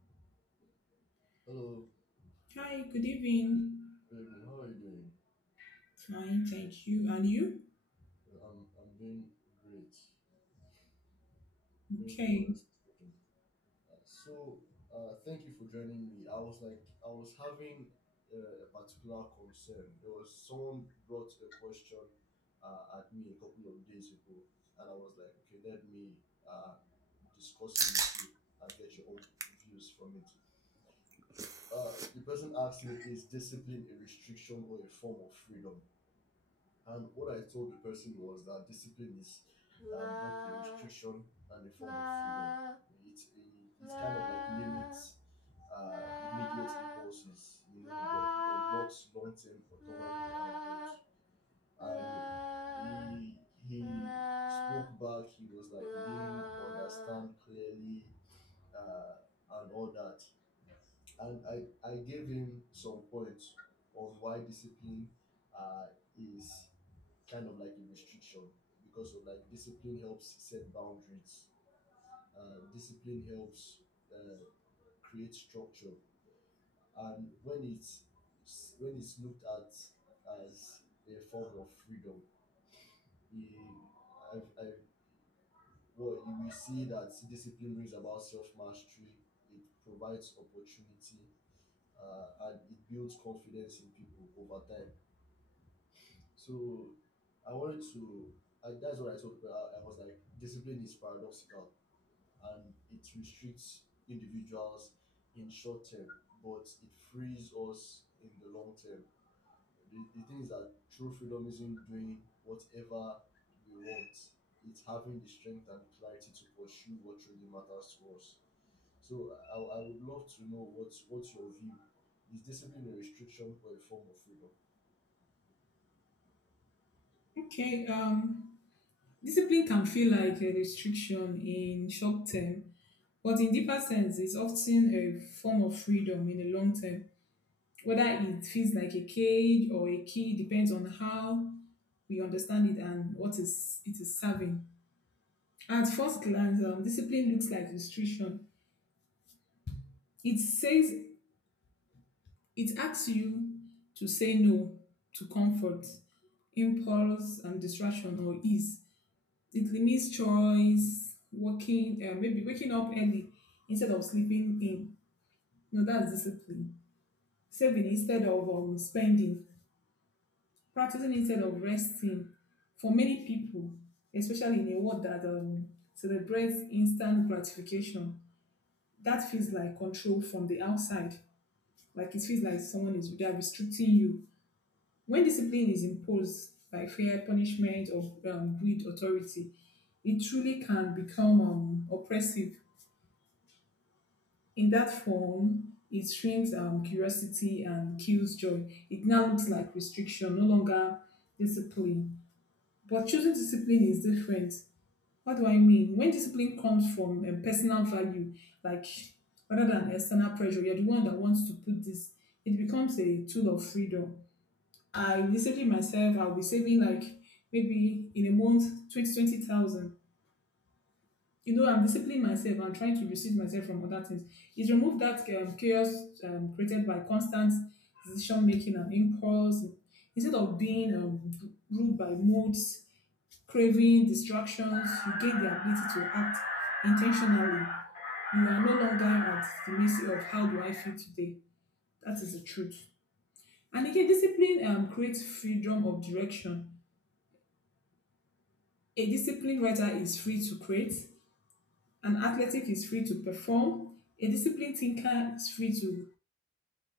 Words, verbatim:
Hello, Hi, good evening. good evening. How are you doing? Fine, thank you. And you? Uh, I'm I'm doing great. Doing Okay. fantastic. Uh, so, uh, thank you for joining me. I was like, I was having uh, a particular concern. There was someone brought a question uh, at me a couple of days ago, and I was like, okay, let me uh, discuss it with you and get your own views from it. Uh, the person asked me, is discipline a restriction or a form of freedom? And what I told the person was that discipline is um, both a restriction and a form of freedom. It, it, it kind of like limits uh, immediate impulses, you know, but it unlocks long term autonomy and growth. And he, he spoke back, he was like, he didn't understand clearly uh, and all that. And I, I gave him some points on why discipline uh, is kind of like a restriction because of like discipline helps set boundaries. Uh, discipline helps uh, create structure, and when it's when it's looked at as a form of freedom, you, I've, I've, well, you will see that discipline brings about self mastery. It provides opportunity, uh, and it builds confidence in people over time. So I wanted to. I, that's what I told people. I, I was like, discipline is paradoxical, and it restricts individuals in short term, but it frees us in the long term. The, the thing is that true freedom isn't doing whatever we want. It's having the strength and clarity to pursue what really matters to us. So I, I would love to know what's what's your view. Is discipline a restriction or a form of freedom? Okay. Um, discipline can feel like a restriction in short term, but in deeper sense, it's often a form of freedom in the long term. Whether it feels like a cage or a key depends on how we understand it and what is it is serving. At first glance, um, discipline looks like restriction. It says it asks you to say no to comfort, impulse, and distraction or ease. It limits choice, working, uh, maybe waking up early instead of sleeping in. No, that's discipline. Saving instead of um, spending, practicing instead of resting. For many people, especially in a world that um, celebrates instant gratification, that feels like control from the outside. Like it feels like someone is they are restricting you. When discipline is imposed by fear, punishment, or um, greed, authority, it truly can become um, oppressive. In that form, it shrinks um, curiosity and kills joy. It now looks like restriction, no longer discipline. But choosing discipline is different. What do I mean? When discipline comes from um, personal value, like rather than external pressure, you're the one that wants to put this, it becomes a tool of freedom. I discipline myself, I'll be saving like maybe in a month twenty twenty thousand. You know, I'm disciplining myself. I'm trying to restrict myself from other things. It remove that um, chaos um, created by constant decision making and impulse. Instead of being um, ruled by moods, craving, distractions, you gain the ability to act intentionally. You are no longer at the mercy of how do I feel today. That is the truth. And again, discipline um, creates freedom of direction. A disciplined writer is free to create. An athletic is free to perform. A disciplined thinker is free to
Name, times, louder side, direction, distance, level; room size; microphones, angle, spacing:
voice 1, 1.5-1.9 2.2-2.3 4.1-5.2 8.3-10.9 11.9-12.6 13.0-13.2 13.9-17.9 18.3-22.1 22.6-24.5 24.8-26.9 27.3-28.3 28.6-31.0 31.3-31.4 31.7-35.8 36.8-42.6 42.9-51.4 51.8-60.3 60.6-60.8 61.1-65.1 65.5-67.0 67.3-76.5 76.9-82.3 82.6-83.0 83.3-84.9 85.5-91.3 91.5-91.6 91.9-94.9 95.6-97.0 97.4-98.3 98.6-101.7 102.4-103.8 104.1-113.2 113.5-114.3 114.6-118.4 118.7-121.9 122.3-124.5, left 2 dB, 30° left, 0.7 m, -48 dB
voice 2, 2.6-3.9 5.6-5.8 6.1-7.6 11.9-12.5 113.9-114.0 127.4-128.5 129.2-132.6 133.2-137.1 137.8-141.7 142.1-143.6 143.9-144.7 145.7-148.4 149.7-149.8 150.2-151.2 152.6-153.7 154.0-154.8 155.1-156.0 156.6-158.8 159.5-161.0 161.3-163.3 163.7-164.9 165.7-166.7 167.5-169.4 170.8-172.3 172.8-173.8 174.1-175.7 176.0-178.2 179.0-181.2 181.9-184.2 185.1-186.5 186.7-189.5 190.0-192.5 194.6-201.1 201.4-202.2 202.9-204.6 205.3-209.1 209.5-212.0 212.5-214.2 214.9-219.9 221.5-227.7 228.0-229.7 230.2-232.8 233.5-236.4 236.8-237.8 238.3-241.4 242.0-242.8 243.7-246.8 249.0-251.1 252.0-256.1, left 2 dB, 65° left, 0.5 m, -30 dB
sound 1, 27.8-28.3 28.7-28.8 29.2-29.6 30.9-32.1 32.3-32.5 32.8-33.1, right 4 dB, 20° right, 0.5 m, -36 dB
sound 2, 39.8-40.9 41.8-42.8 43.8-45.0 45.8-47.1 47.8-48.9 49.8-50.9 51.8-53.2 53.8-54.9 55.8-57.2, left 4 dB, ahead, 1.5 m, -40 dB
sound 3, 234.7-240.9, left 3 dB, 45° left, 1.1 m, -35 dB
4.0 x 3.0 x 3.3 m
head